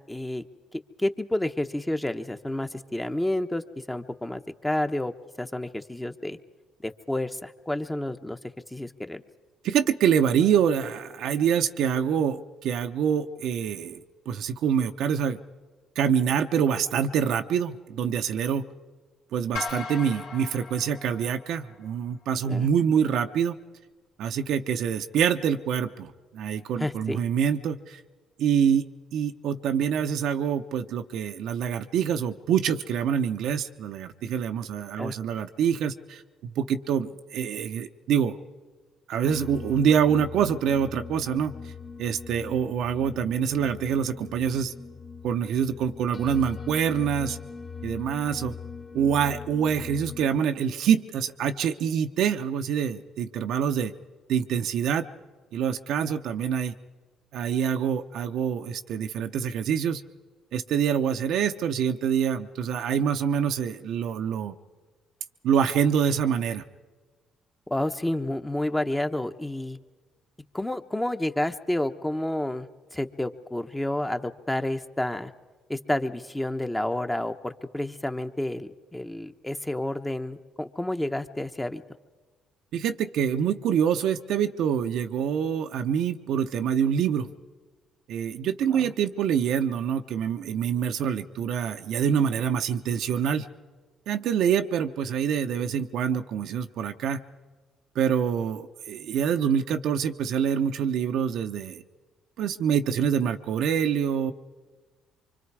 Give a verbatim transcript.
eh, ¿qué qué tipo de ejercicios realizas? ¿Son más estiramientos, quizá un poco más de cardio o quizás son ejercicios de de fuerza? ¿Cuáles son los los ejercicios que realizas? Fíjate que le varío, ah, hay días que hago que hago, eh, pues, así como medio cardio, o sea, caminar, pero bastante rápido, donde acelero, pues, bastante mi mi frecuencia cardíaca, un paso Claro. muy, muy rápido, así que que se despierte el cuerpo, ahí con con Sí. movimiento. Y y o también a veces hago, pues, lo que las lagartijas o push-ups que le llaman en inglés, las lagartijas le llamamos a hago Claro. esas lagartijas, un poquito, eh, digo, a veces u un día hago una cosa, otro día hago otra cosa, ¿no? Este, o o hago también esas lagartijas las acompaño a veces con ejercicios con con algunas mancuernas y demás, o o a o ejercicios que llaman el el HIIT, es H I I T, algo así de de intervalos de de intensidad, y luego descanso, también ahí ahí hago hago, este, diferentes ejercicios. Este día lo voy a hacer esto, el siguiente día, entonces, ahí más o menos, eh, lo lo lo agendo de esa manera. Guau, sí, mu muy variado. ¿Y y cómo cómo llegaste o cómo se te ocurrió adoptar esta esta división de la hora o por qué precisamente el el ese orden? ¿Có cómo llegaste a ese hábito? Fíjate que muy curioso, este hábito llegó a mí por el tema de un libro. Eh, yo tengo ya Guau. tiempo leyendo, ¿no? Que me me he inmerso en la lectura ya de una manera más intencional. Antes leía, pero, pues, ahí de de vez en cuando, como decimos por acá, pero, eh, ya desde dos mil catorce empecé a leer muchos libros desde, pues, Meditaciones de Marco Aurelio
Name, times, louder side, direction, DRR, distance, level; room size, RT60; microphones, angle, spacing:
voice 1, 0.1-0.4 0.7-5.1 5.4-6.4 6.8-8.4 8.7-9.2 22.4-22.7 26.8-27.2 35.0-35.1 67.7-69.8 70.5-75.3 75.7-81.8 88.7-88.9, left 1 dB, 10° left, 8 dB, 1.0 m, -30 dB
voice 2, 9.6-15.4 16.0-18.7 19.3-23.5 24.2-28.0 28.4-36.2 36.6-38.4 39.1-41.5 42.0-44.7 45.2-47.4 47.8-48.5 48.9-53.9 54.3-55.1 55.5-56.7 57.3-60.0 60.5-64.6 65.4-66.6 82.7-87.3 88.1-93.5 94.1-97.2 97.9-101.8 102.4-104.3, right 8 dB, 70° right, 8 dB, 0.7 m, -26 dB
sound 1, 19.5-21.9, left 5 dB, 85° left, 3.1 m, -37 dB
sound 2, 39.3-50.4, left 5 dB, 35° left, 1.4 m, -41 dB
25.0 x 24.5 x 4.8 m, 1.3 s
supercardioid pair, 60°, 0 cm